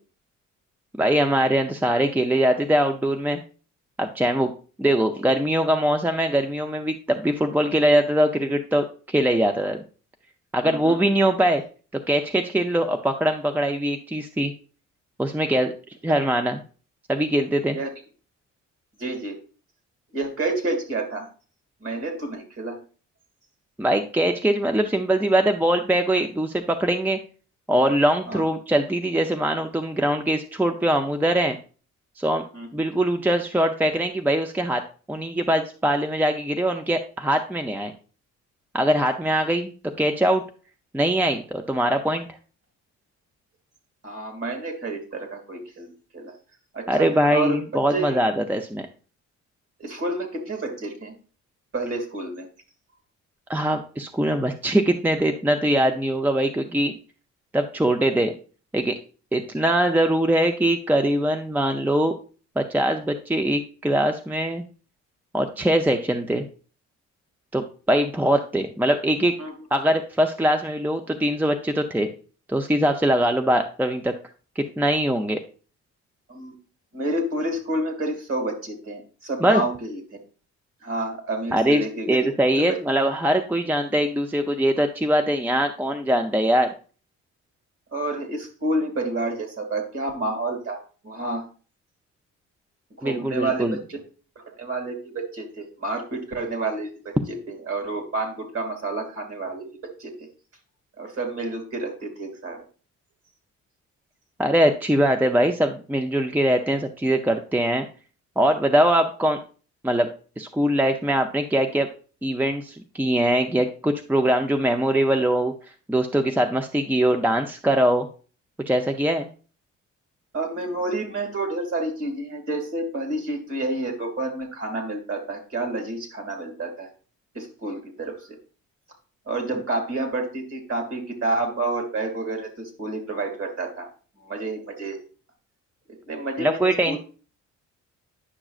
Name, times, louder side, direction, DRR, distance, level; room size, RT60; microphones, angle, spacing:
voice 1, 1.0-3.4 4.0-4.5 4.8-9.8 10.5-11.6 12.1-14.5 15.2-15.7 16.0-16.6 17.1-17.8 23.8-27.2 27.7-31.6 32.2-32.4 32.7-34.8 35.1-37.9 38.7-40.4 40.9-42.3 46.9-48.8 53.5-56.9 57.5-58.3 58.7-59.0 59.3-62.1 62.6-64.6 65.3-66.5 67.5-69.3 69.7-72.1 72.5-74.1 74.6-75.4 79.4-79.6 81.5-86.7 93.0-93.8 104.4-107.9 108.4-109.4 109.8-110.1 110.4-111.9 112.2-115.5 115.9-118.1 118.7-119.3 136.4-137.0, right 1 dB, 5° right, 6 dB, 0.5 m, -22 dB
voice 2, 10.6-11.0 16.1-16.2 17.7-17.9 19.0-19.4 20.1-21.3 21.8-22.8 28.3-28.4 32.5-32.7 44.0-46.3 46.7-48.2 49.8-51.1 51.7-52.5 69.4-69.5 76.3-76.5 76.9-80.0 80.8-82.3 82.6-82.7 87.9-91.4 93.0-94.0 94.6-99.7 100.0-100.1 101.0-102.6 120.3-126.9 127.3-128.2 129.3-133.9 134.2-135.0 136.1-137.0, right 2 dB, 50° right, 4 dB, 2.4 m, -29 dB
9.9 x 6.0 x 2.4 m, 0.38 s
cardioid pair, 90°, 30 cm